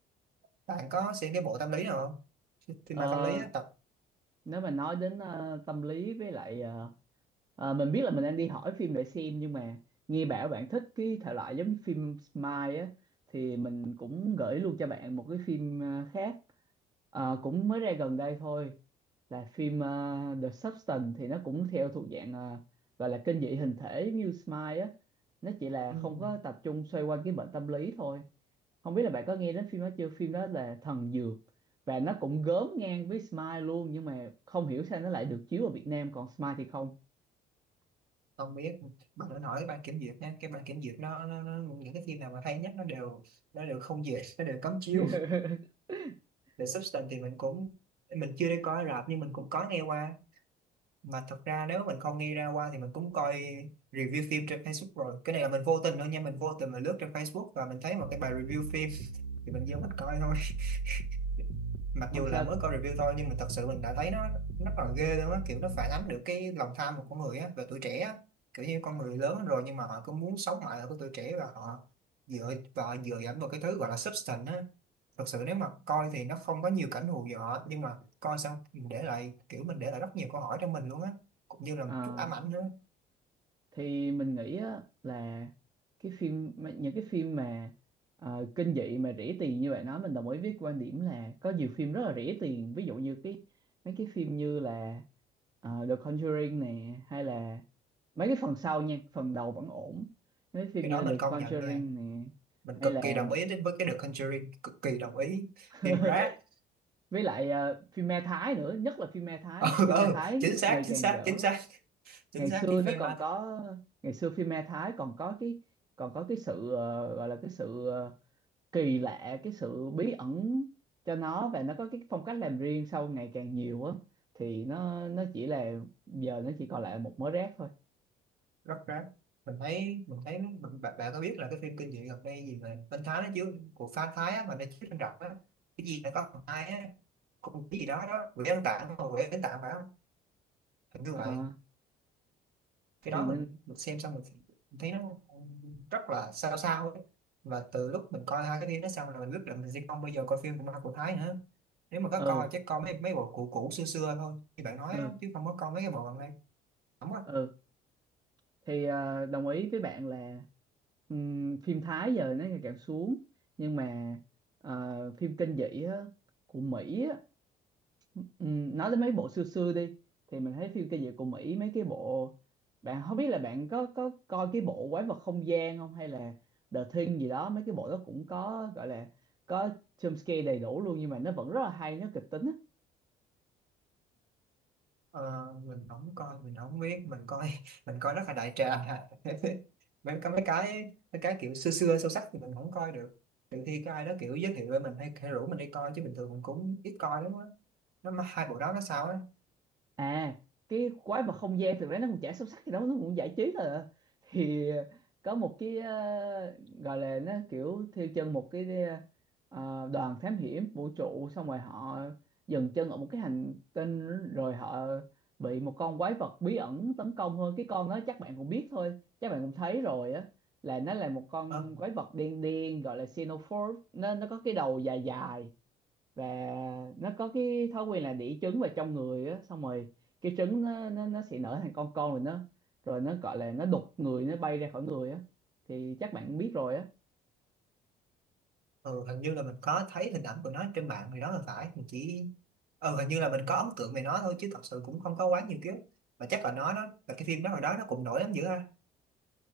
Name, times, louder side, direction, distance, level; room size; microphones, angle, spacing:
voice 1, 0.7-2.1 2.7-3.7 25.9-26.3 38.4-38.9 39.2-43.2 43.5-45.1 46.6-47.7 48.1-50.2 51.0-53.7 53.9-59.1 59.5-61.0 61.9-68.2 68.5-71.8 72.3-74.7 75.2-81.2 81.6-82.8 100.8-101.8 102.6-106.3 109.6-111.7 112.1-113.2 128.6-129.1 129.5-135.4 135.8-136.9 137.5-139.9 140.9-141.5 143.0-143.4 143.8-144.2 144.7-147.0 147.4-151.4 151.9-156.3 157.0-157.3 185.1-189.6 190.0-193.1 193.5-197.5 198.0-199.3 221.5-221.6 238.8-242.3 242.8-245.8 246.2-248.6, right 5 dB, 65° right, 1.3 m, -35 dB
voice 2, 3.0-3.5 4.5-6.9 7.6-9.8 10.1-12.9 13.3-16.4 17.1-18.7 19.3-22.6 23.0-24.9 25.4-28.2 28.8-31.4 31.9-36.9 44.9-45.6 45.9-46.2 62.1-62.5 81.9-82.3 83.7-85.5 86.0-87.7 88.2-93.4 93.8-95.0 95.6-97.6 98.2-100.1 100.5-102.3 102.8-103.3 105.7-106.3 107.1-111.4 112.4-115.6 116.0-118.1 118.7-120.7 121.1-124.0 124.3-127.7 141.1-141.6 143.1-143.5 152.2-152.5 154.9-155.1 157.3-157.5 158.7-160.4 161.1-163.2 163.6-164.2 164.6-166.1 166.5-167.2 168.2-169.9 170.3-172.3 172.8-176.3 176.7-179.1 179.5-182.6 200.0-200.4 200.7-203.9 204.2-204.9 205.2-209.0 209.5-212.1 212.5-215.0 215.4-220.3 220.6-225.5 226.2-229.9 230.2-232.4 232.9-235.2 235.7-236.9, right 4 dB, 25° right, 0.6 m, -34 dB
sound 1, 58.0-66.0, right 4 dB, 80° right, 0.9 m, -36 dB
6.7 x 5.8 x 4.6 m
cardioid pair, 110°, 17 cm